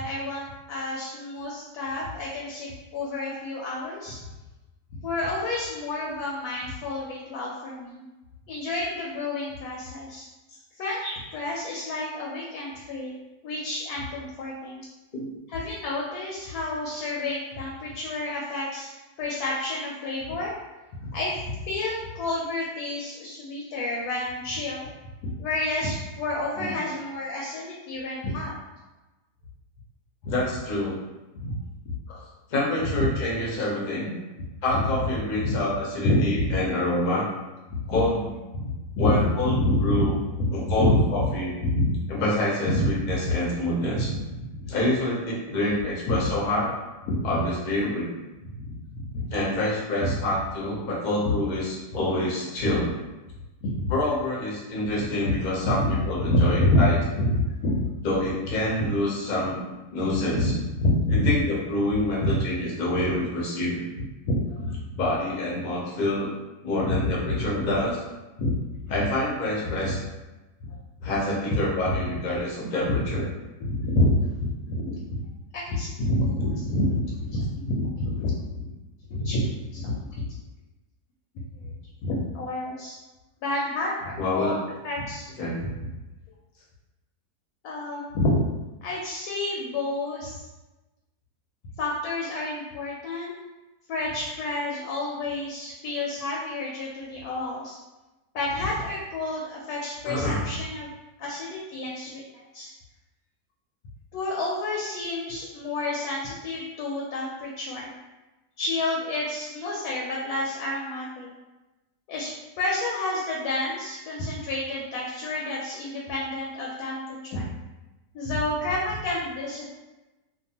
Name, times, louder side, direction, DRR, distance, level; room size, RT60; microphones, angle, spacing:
voice 1, 0.0-4.2 5.0-8.0 8.5-10.3 10.8-13.1 13.4-14.8 15.5-18.9 19.2-20.5 21.0-24.9 25.4-28.6 30.2-30.3 31.4-31.5 31.9-32.0 35.4-35.5 36.0-36.6 37.9-38.0 38.5-40.1 40.4-40.5 40.8-41.3 41.6-42.0 42.7-43.3 44.0-44.2 44.5-44.7 46.1-46.3 47.1-47.4 48.5-49.3 50.0-50.1 51.2-51.3 53.6-53.9 55.2-55.3 55.6-56.9 57.2-57.9 60.4-61.3 62.2-62.4 64.0-65.0 66.8-67.0 67.5-67.6 68.4-68.6 69.8-69.9 71.0-71.1 71.8-71.9 73.0-73.2 73.6-75.2 75.5-78.4 79.1-80.3 81.6-81.7 82.0-83.0 83.4-84.6 84.8-85.3 85.8-85.9 87.6-88.4 88.8-90.5 91.8-93.3 93.9-97.8 98.3-100.9 101.2-102.7 104.1-107.9 108.6-111.3 112.1-112.3 112.6-117.5 118.1-119.7, left 1 dB, 75° left, -3 dB, 1.0 m, -28 dB
voice 2, 30.2-31.0 32.1-32.2 32.5-34.1 34.6-37.3 37.9-38.3 39.0-40.1 40.5-41.5 42.1-44.1 44.7-46.7 47.2-48.1 49.3-53.0 53.9-57.0 58.0-59.6 59.9-60.5 61.2-63.8 65.0-66.3 66.6-68.0 68.9-70.0 71.0-73.3 84.2-84.6 85.4-85.7 100.1-100.5, left 1 dB, 50° left, -5 dB, 0.6 m, -27 dB
2.6 x 2.4 x 2.8 m, 1.1 s
omnidirectional pair, 1.7 m